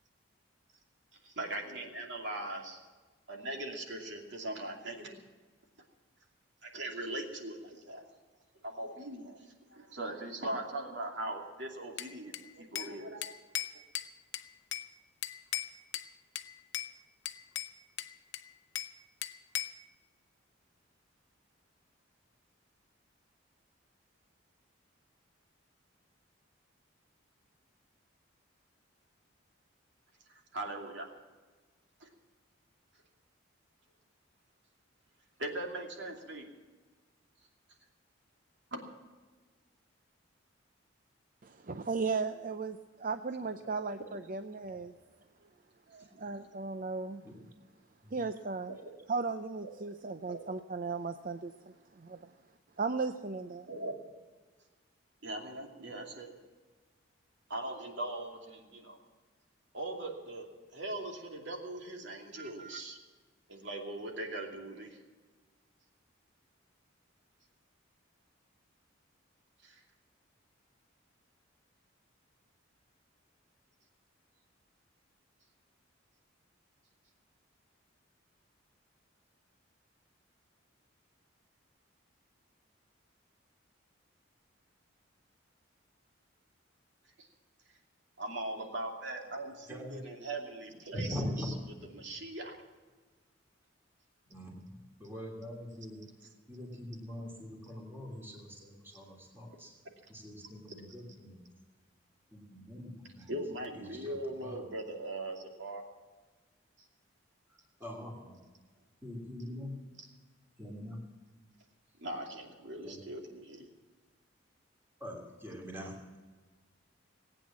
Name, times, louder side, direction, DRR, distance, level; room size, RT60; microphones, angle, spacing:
voice 1, 1.3-2.8 3.3-5.2 6.6-8.1 8.6-9.4 9.7-13.3 30.3-31.1 32.0-32.1 35.4-36.5 38.7-38.8 48.7-48.8 50.3-50.4 53.7-54.0 55.2-56.3 57.5-59.0 59.7-63.0 63.5-65.0 69.6-69.8 87.2-87.3 88.2-91.2 91.9-92.6 103.3-105.8 112.0-113.6, right 1 dB, 60° right, 1 dB, 2.7 m, -40 dB
Bell / Glass, 12.0-13.0 13.2-14.9 15.2-16.1 16.4-16.9 17.3-19.0 19.2-19.8, left 11 dB, 65° left, 0.7 m, -38 dB
voice 2, 41.4-44.9 45.9-47.2 48.1-48.7 49.1-52.3 52.8-53.7, right 4 dB, 40° right, 8 dB, 0.5 m, -36 dB
voice 3, 90.9-91.5 94.3-96.1 96.5-99.8 100.1-101.4 102.3-103.3 103.7-104.7 107.5-108.4 109.0-109.8 110.6-111.0 112.8-113.0 115.0-116.2, left 1 dB, 10° right, -1 dB, 2.9 m, -43 dB
19.5 x 9.0 x 7.4 m, 1.3 s
head